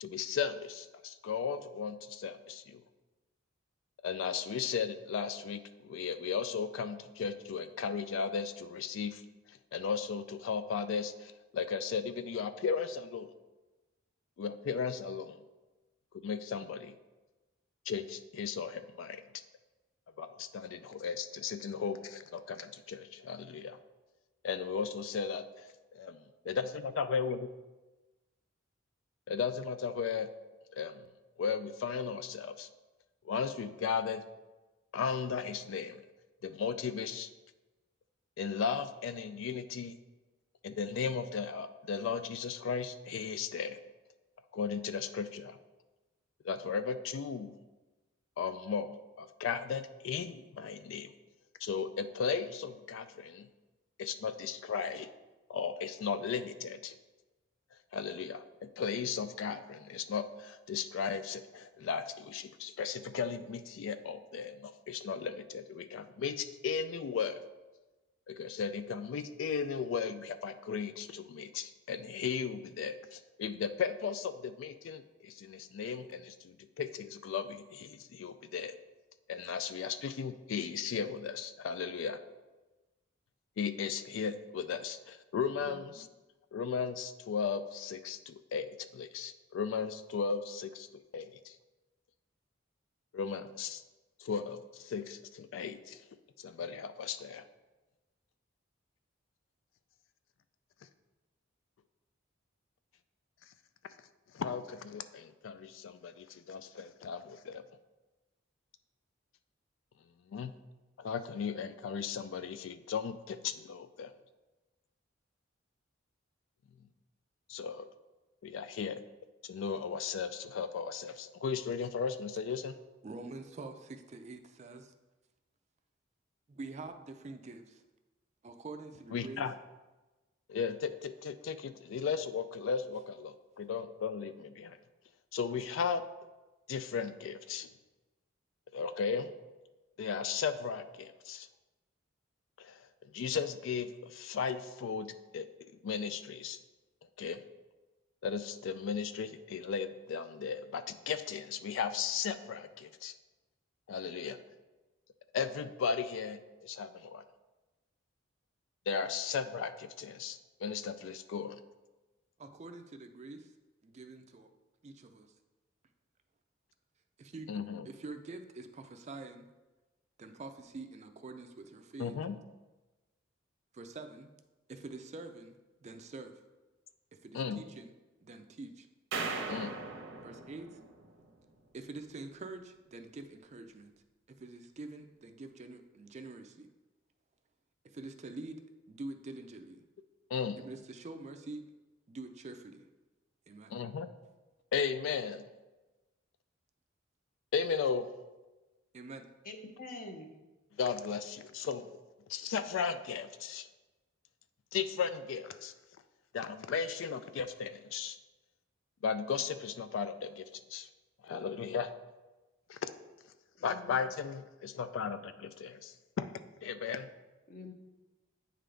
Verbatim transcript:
to be selfish as God wants to service you. And as we said last week, we we also come to church to encourage others to receive and also to help others. Like I said, even your appearance alone, your appearance alone could make somebody change his or her mind about standing, sitting home and not coming to church. Hallelujah. And we also said that um, it doesn't matter where we it doesn't matter where um, where we find ourselves. Once we've gathered under His name, the motive is in love and in unity in the name of the uh, the Lord Jesus Christ. He is there, according to the Scripture, that wherever two or more have gathered in my name. So a place of gathering is not described or it's not limited. Hallelujah. A place of gathering is not described that we should specifically meet here or there. No, it's not limited. We can meet anywhere. Like I said, you can meet anywhere you have agreed to meet, and He will be there. If the purpose of the meeting is in His name and is to depict His glory, He, is, he will be there. And as we are speaking, He is here with us. Hallelujah. He is here with us. Romans Romans twelve, six to eight, please. Romans twelve, six to eight. Romans twelve, six to eight. Somebody help us there. How can you encourage somebody if you don't spend time with them? Mm-hmm. How can you encourage somebody if you don't get to know them? So we are here to know ourselves, to help ourselves. Who is reading for us, Mister Jason? Romans twelve, six to eight says, we have different gifts according to the we grace. Have. Yeah, take, take, take, take it. Let's walk. Let's walk along. Okay, don't don't leave me behind. So we have different gifts. Okay, there are several gifts. Jesus gave fivefold ministries. Okay, that is the ministry He laid down there. But giftings, we have several gifts. Hallelujah. Everybody here is having one. There are several giftings. Minister, please go on. According to the grace given to each of us. If you mm-hmm. if your gift is prophesying, then prophecy in accordance with your faith. Mm-hmm. Verse seven, if it is serving, then serve. If it is mm. teaching, then teach. Mm. Verse eight, if it is to encourage, then give encouragement. If it is given, then give gener- generously. If it is to lead, do it diligently. Mm. If it is to show mercy, do it cheerfully. Amen. Mm-hmm. Amen. Amen. Oh. Amen. Amen. God bless you. So, several gifts, different gifts, dimension of giftings, but gossip is not part of the giftings. Hallelujah. Backbiting is not part of the giftings. Amen. Mm.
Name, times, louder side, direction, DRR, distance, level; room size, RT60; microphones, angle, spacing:
voice 1, 0.0-2.8 4.0-9.2 9.7-13.3 14.4-15.4 16.2-16.9 17.9-19.2 20.2-23.8 24.4-26.2 26.5-27.4 29.3-30.3 30.7-31.1 31.4-32.7 33.2-34.2 34.9-36.0 36.4-37.3 38.4-40.0 40.6-43.8 44.5-45.6 46.4-47.6 48.4-51.1 51.6-53.5 54.0-55.1 55.5-56.9 57.9-67.4 68.3-78.7 79.3-82.2 83.6-86.1 86.5-91.5 93.1-93.8 94.2-96.0 96.4-97.4 104.3-107.6 110.3-110.5 111.0-114.1 117.5-117.9 118.4-119.0 119.4-122.7 129.1-129.5 130.5-134.8 135.3-136.0 136.7-137.7 138.7-139.3 140.0-141.5 142.6-142.9 143.1-145.5 145.8-146.6 147.2-147.4 148.2-153.1 153.9-154.4 155.3-157.2 158.9-161.6 167.5-167.9 172.0-172.4 177.3-177.6 179.5-179.7 190.3-190.6 193.7-194.1 194.7-195.5 197.5-198.1 200.8-201.9 202.3-203.7 204.7-205.7 206.3-208.2 209.0-210.4 210.7-210.9 211.2-211.9 212.7-212.9 213.6-216.3 216.6-217.1, left 6 dB, 80° left, 11 dB, 0.3 m, -36 dB
voice 2, 123.0-124.9 126.5-127.8 128.4-129.4 162.4-163.5 163.8-164.5 164.8-165.3 167.2-167.5 167.9-169.5 170.2-172.1 173.7-174.3 174.7-175.5 175.8-176.4 177.2-177.9 178.2-178.9 180.2-180.8 181.7-183.9 184.4-186.7 187.9-188.6 188.9-189.8 190.6-191.6 192.1-192.8 193.5-193.7 198.9-199.2, right 3 dB, 35° right, 7 dB, 0.4 m, -46 dB
sound 1, 179.1-181.4, right 4 dB, 75° right, 0.8 m, -39 dB
voice 3, 199.4-200.3 213.5-214.0 217.5-217.7, left 2 dB, 45° left, 4 dB, 0.7 m, -46 dB
9.0 x 3.8 x 3.3 m, 1.1 s
head